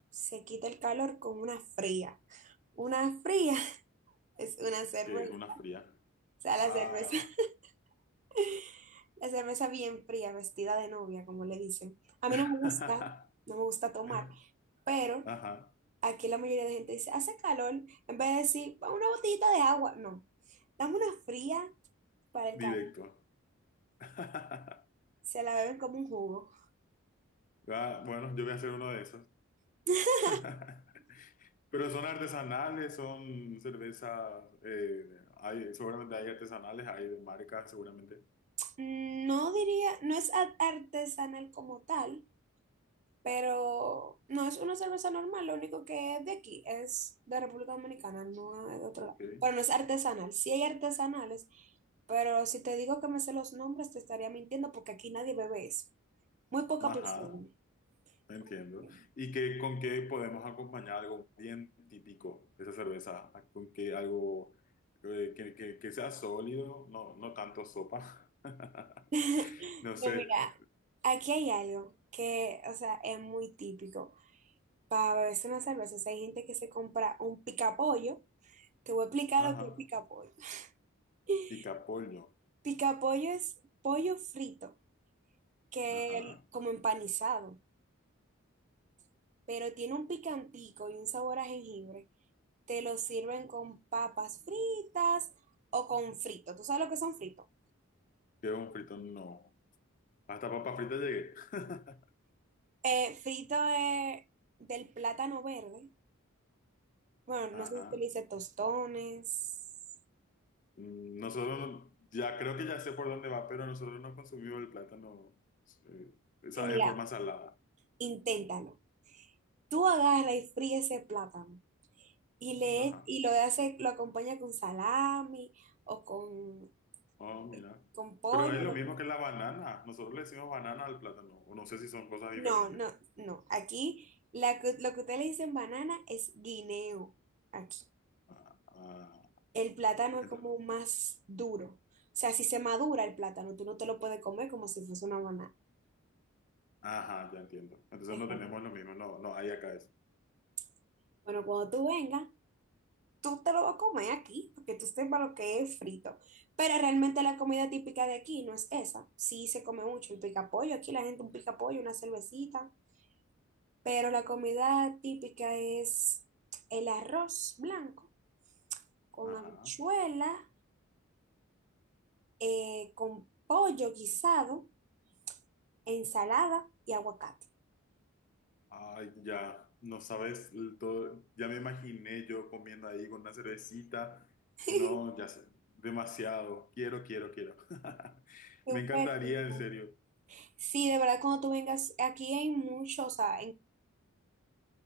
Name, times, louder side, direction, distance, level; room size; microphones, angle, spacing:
voice 1, 0.3-3.8 4.4-5.3 6.4-7.5 8.3-11.9 12.2-13.1 13.5-14.3 14.9-15.3 16.0-20.2 20.8-21.7 22.3-22.8 25.3-26.5 29.9-30.4 38.6-42.2 43.2-49.1 49.4-51.4 52.1-55.8 56.5-57.5 69.1-70.5 71.0-74.1 74.9-78.2 78.9-80.7 81.3-81.6 82.6-83.5 83.8-84.7 85.7-87.6 89.5-92.0 92.7-95.3 95.7-97.3 102.8-104.2 104.7-105.9 107.3-109.3 116.6-116.9 118.0-118.7 119.7-121.6 122.4-125.5 125.9-126.7 128.0-128.7 132.4-137.1 137.5-137.8 139.5-141.8 142.2-145.5 148.1-148.4 151.3-152.3 153.2-162.7 163.9-166.1 166.7-167.9 168.7-168.8 169.2-170.4 172.4-173.2 173.5-174.7 175.9-177.3 184.6-185.0 188.7-189.6 190.3-193.5, right 5 dB, 35° right, 0.4 m, -34 dB
voice 2, 5.1-6.0 6.5-7.3 12.3-13.2 14.1-14.3 15.3-15.7 22.5-23.1 24.0-24.8 25.5-25.6 27.7-29.3 30.3-30.6 31.1-38.2 49.0-49.4 56.8-57.4 58.3-64.6 65.0-69.0 69.4-70.3 79.4-79.7 81.5-82.3 85.9-86.4 98.4-99.5 100.3-102.0 107.5-108.0 110.8-115.3 115.8-116.1 116.4-117.6 122.8-123.0 127.2-127.8 128.3-132.7 138.3-139.3 140.2-140.3 146.8-149.9 169.2-169.8 178.7-184.3 184.7-185.5 185.8-189.9, left 4 dB, 35° left, 0.4 m, -40 dB
4.8 x 4.2 x 5.1 m
head